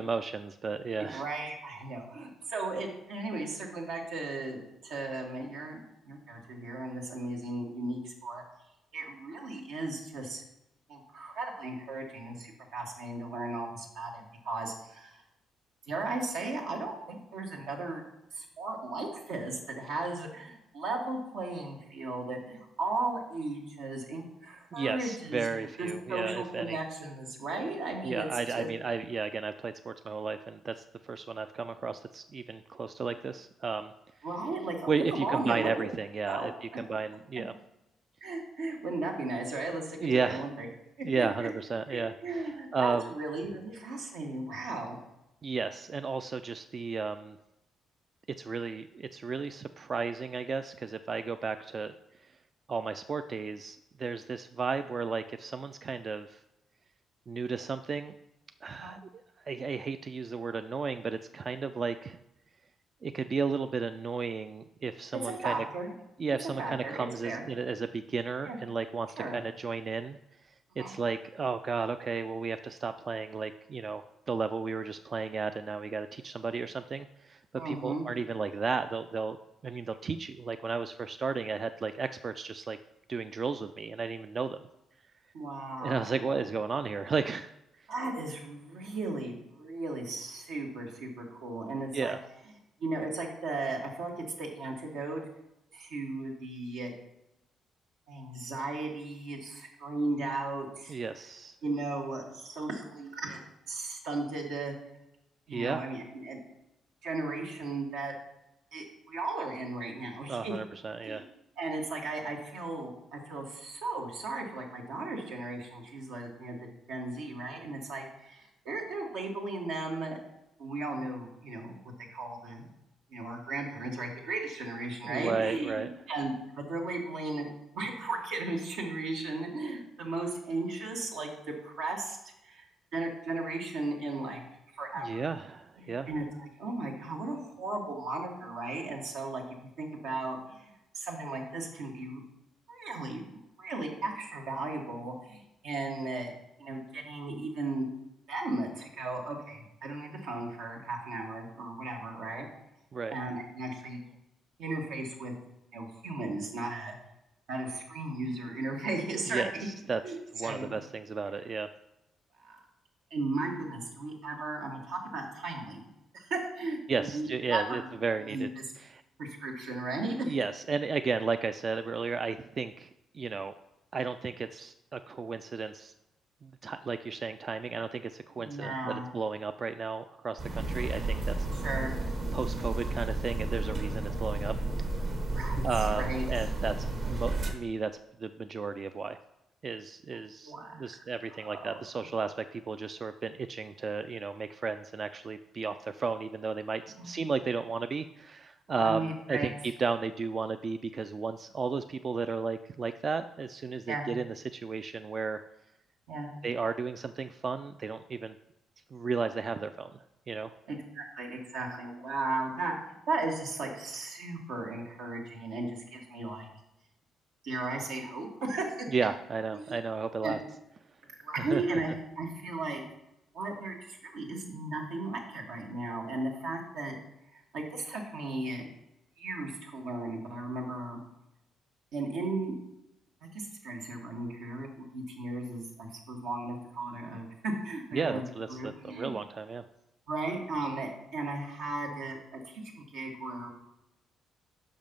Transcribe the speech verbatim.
Emotions, but yeah. Right, I know. So, and anyways, circling back to to my your your character here in this amazing, unique sport, it really is just incredibly encouraging and super fascinating to learn all this about it because, dare I say, I don't think there's another sport like this that has level playing field at all ages, Yes, encourages very the few, yeah, social if any. connections, right? I mean, Yeah, it's I I just mean, I yeah, again, I've played sports my whole life, and that's the first one I've come across that's even close to like this. Um, right, like, where look at if them you all, you combine look at everything, yeah, if wow. you combine yeah. Wouldn't that be nice, right? Let's stick it to the Yeah. Olympics. Yeah, one hundred percent, yeah. That's Um, really, really fascinating. Wow. yes, and also just the, um it's really it's really surprising, I guess, because if I go back to all my sport days, there's this vibe where, like, if someone's kind of new to something, I I hate to use the word annoying, but it's kind of like it could be a little bit annoying if It's a someone kinda factor. yeah, if It's a someone kinda factor. It's comes as fair. as a beginner Sure. and, like, wants to Sure. kinda join in. It's Okay. like, "Oh god, okay, well, we have to stop playing, like, you know, the level we were just playing at, and now we gotta teach somebody or something." But people Mhm. aren't even like that. They'll they'll I mean, they'll teach you. Like, when I was first starting, I had, like, experts just, like, doing drills with me, and I didn't even know them. And I was like, Wow. "What is going on here?" Like That is really, really super, super cool. And it's like, yeah. you know, it's like the I feel like it's the antidote to the anxiety, screened out, Yes. you know, uh, socially stunted, uh, you know, Yeah. I mean, and generation that it, we all are in right now. one hundred percent, yeah. And it's like I, I feel I feel so sorry for like my daughter's generation. She's like, you know, the Gen Z, right? And it's like they're they're labeling them. We all know, you know, what they call the, you know, our grandparents, right? The greatest generation, right? Right, right. And but they're labeling my poor kiddo's generation the most anxious, like depressed gener- generation in like forever. Yeah, yeah. And it's like, oh my God, what a horrible moniker, right? And so, like, if you think about something like this can be really, really extra valuable in, uh, you know, getting even them to go, okay, I don't need the phone for half an hour or whatever, right? Right. And I can actually interface with, you know, humans, not a not a screen user interface, right? Yes, that's one of the So best things about it, yeah. and my goodness, do we ever, I mean, talk about timely. Do Yes, we j yeah, it's ever very need needed. this prescription, right? Yes, and again, like I said earlier, I think, you know, I don't think it's a coincidence, ti like you're saying, timing. I don't think it's a coincidence that it's No, blowing up right now across the country. I think that's sure. post-COVID kinda thing, and there's a reason it's blowing up. Right, Um, right. and that's mo to me, that's the majority of why, is is this everything like that, the Wow. social aspect, people just sort of been itching to, you know, make friends and actually be off their phone even though they might s seem like they don't wanna be. Um, Right, I think right. deep down they do wanna be because once all those people that are like like that, as soon as they get Yeah, in the situation where yeah. they are doing something fun, they don't even realize they have their phone, you know? Exactly, exactly. Wow, that that is just like super encouraging and just gives me like, dare I say, hope. Yeah, I know, I know, I hope it And lasts. right, and I I feel like what there just really is nothing like it right now, and the fact that like this took me years to learn, but I remember and in I guess it's fair to say a running career, eighteen years is I suppose long enough to call it a, a Yeah, that's good that's career. a a real long time, yeah. Right? Um, and I had a, a teaching gig where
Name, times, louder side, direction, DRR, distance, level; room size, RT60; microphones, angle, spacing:
voice 1, 0.0-1.2 24.7-26.8 28.0-33.9 34.9-37.5 40.0-40.5 41.0-43.1 45.4-47.4 48.4-51.9 52.2-52.3 52.7-56.4 57.3-58.1 58.6-59.0 59.5-62.2 63.0-65.6 66.2-70.2 70.8-79.4 79.6-82.8 83.1-84.6 85.8-87.5 91.9-92.2 100.9-101.6 105.5-105.8 110.3-111.2 125.0-125.9 135.0-136.1 152.9-153.2 159.3-160.0 160.3-161.7 166.9-168.5 168.8-169.0 170.2-172.9 173.1-173.5 173.9-175.9 176.4-181.5 182.3-184.5 185.6-187.9 188.2-189.2 189.6-205.4 206.4-208.3 208.9-210.5 218.9-220.4 221.4-221.8 237.9-239.6, right 5 dB, 40° right, 10 dB, 0.3 m, -34 dB
voice 2, 1.1-5.8 6.0-8.4 8.9-10.4 10.9-15.2 15.9-18.0 18.3-28.3 28.5-28.7 34.2-35.9 36.3-36.5 38.2-40.7 41.2-41.5 41.9-45.0 58.8-59.0 65.2-65.9 66.6-67.4 68.4-68.6 69.2-69.4 70.8-70.9 77.6-78.0 85.3-86.4 87.9-92.2 92.8-95.2 95.7-96.9 98.1-101.0 101.6-104.7 105.5-106.4 107.0-108.1 108.7-110.5 111.0-111.2 111.6-120.2 120.6-121.7 122.1-122.7 123.1-127.5 127.7-132.7 132.9-134.4 134.7-135.3 135.8-142.2 142.7-146.3 146.6-147.9 148.3-152.5 153.1-154.0 154.6-155.3 155.7-157.0 157.5-159.4 160.0-160.2 160.4-160.7 162.4-162.6 163.1-165.8 166.1-167.9 168.2-168.4 169.2-170.3 178.4-179.1 181.6-182.0 185.3-185.7 186.0-186.3 190.4-191.0 191.5-191.8 197.0-197.2 198.7-199.5 203.9-204.1 206.1-206.3 210.7-216.5 217.4-218.7 219.5-219.7 220.2-220.3 221.2-222.8 223.3-226.9 227.3-228.7 229.2-231.0 231.9-232.5 233.2-238.2 238.5-239.1 240.1-243.5, right 2 dB, 85° right, 0 dB, 1.5 m, -36 dB
sound 1, 180.4-187.5, right 2 dB, 55° right, 1.3 m, -32 dB
5.8 x 5.3 x 5.2 m, 0.88 s
cardioid pair, 90°, 0 cm